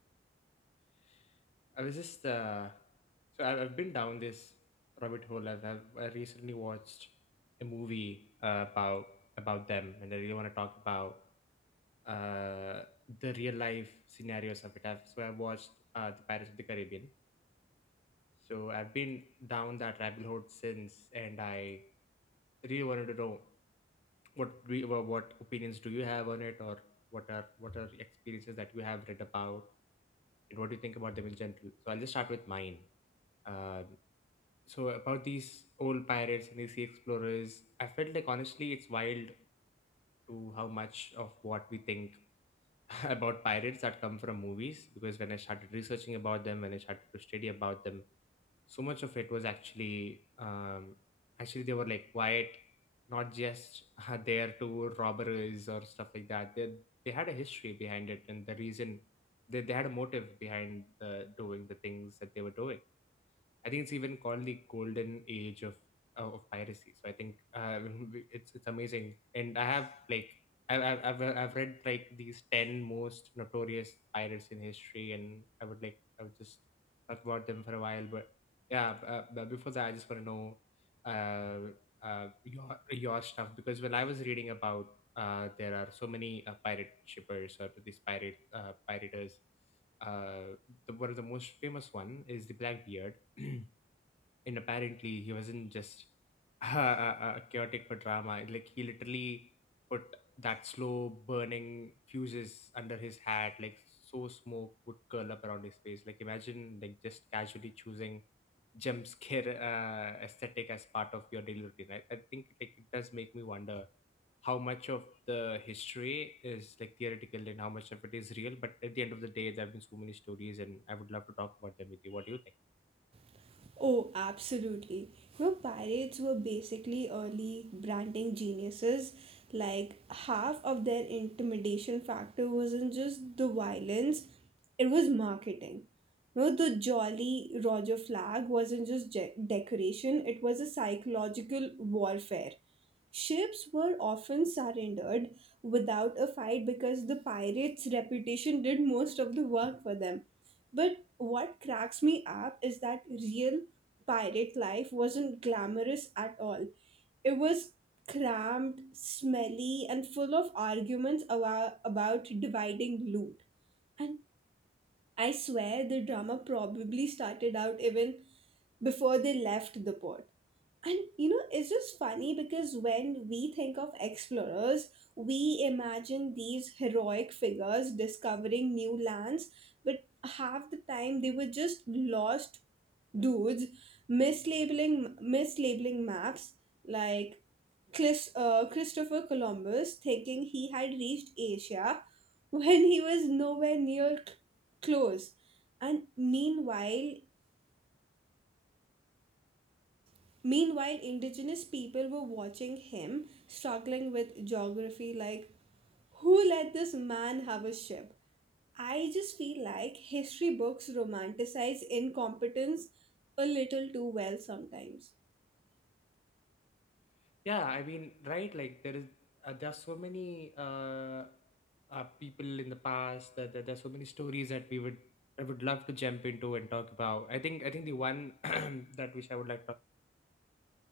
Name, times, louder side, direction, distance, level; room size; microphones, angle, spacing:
voice 1, 1.7-2.8 3.4-4.5 5.0-7.1 7.6-11.3 12.0-17.1 18.5-21.9 22.6-23.5 24.4-29.7 30.5-32.9 33.4-34.0 34.7-39.4 40.3-42.2 42.9-48.0 48.7-51.0 51.4-52.7 53.1-59.0 59.5-62.8 63.6-65.8 66.2-70.4 70.7-76.6 77.1-78.3 78.7-80.6 81.0-89.4 90.0-90.6 90.9-93.7 94.5-96.0 96.6-99.5 99.9-103.8 104.1-108.2 108.7-113.9 114.4-122.4 217.5-219.1 219.4-221.4 221.9-225.1 225.4-229.7, left 3 dB, 35° left, 0.6 m, -39 dB
voice 2, 123.8-134.3 134.8-135.9 136.4-142.6 143.1-145.4 145.6-150.2 150.7-153.7 154.1-156.7 157.2-157.7 158.1-163.4 164.0-164.2 165.2-168.2 168.8-170.2 170.8-174.9 175.2-179.5 179.8-182.5 183.1-186.5 186.8-187.4 187.9-192.1 192.5-194.4 194.8-195.3 195.8-197.2 200.4-205.5 206.1-208.1 208.8-212.9 213.4-215.0, right 3 dB, 30° right, 0.3 m, -33 dB
8.5 x 3.8 x 3.8 m
head